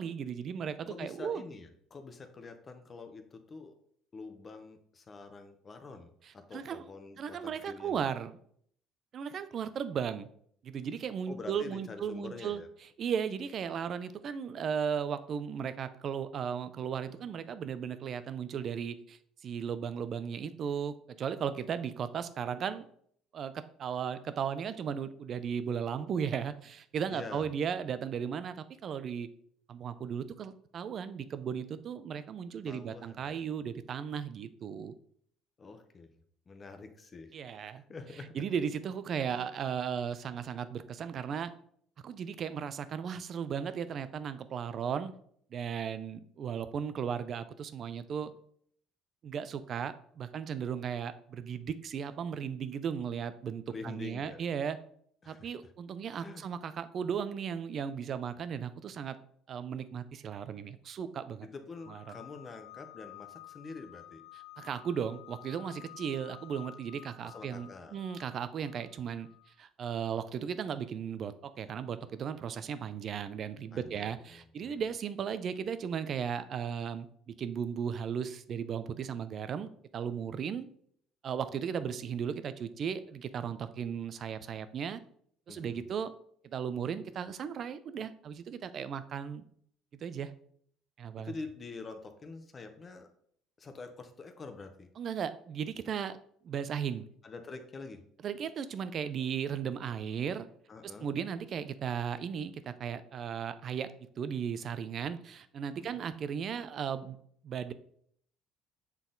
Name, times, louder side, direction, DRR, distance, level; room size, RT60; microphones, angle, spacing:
voice 1, 0.0-1.4 6.5-6.8 7.2-8.4 9.1-10.3 10.6-12.6 13.0-22.9 23.3-29.3 29.7-34.9 37.3-37.8 38.3-41.5 42.0-45.1 45.5-48.3 49.2-54.8 55.3-59.2 59.5-61.5 61.9-62.0 64.6-69.3 69.6-77.1 77.4-80.7 81.2-85.0 85.5-86.1 86.4-89.4 90.0-90.3 91.0-91.3 95.0-96.2 96.4-97.0 98.2-100.5 101.0-103.9 104.2-107.2 107.4-107.7, right 7 dB, 50° right, 13 dB, 0.5 m, -36 dB
voice 2, 0.9-3.7 4.1-8.1 11.3-12.7 27.1-27.5 32.6-33.4 35.6-36.1 36.5-37.3 37.7-38.3 39.3-39.5 53.7-54.4 55.2-55.7 56.2-56.4 61.4-64.2 67.2-68.0 73.7-74.9 83.8-83.9 85.5-85.8 91.2-93.1 93.6-94.9 97.2-98.0 100.7-101.2 105.8-106.0, left 4 dB, 35° left, 7 dB, 1.0 m, -46 dB
sound 1, 61.7-69.5, left 15 dB, 85° left, 0.8 m, -52 dB
7.1 x 4.1 x 3.9 m, 0.64 s
supercardioid pair, 90°, 0 cm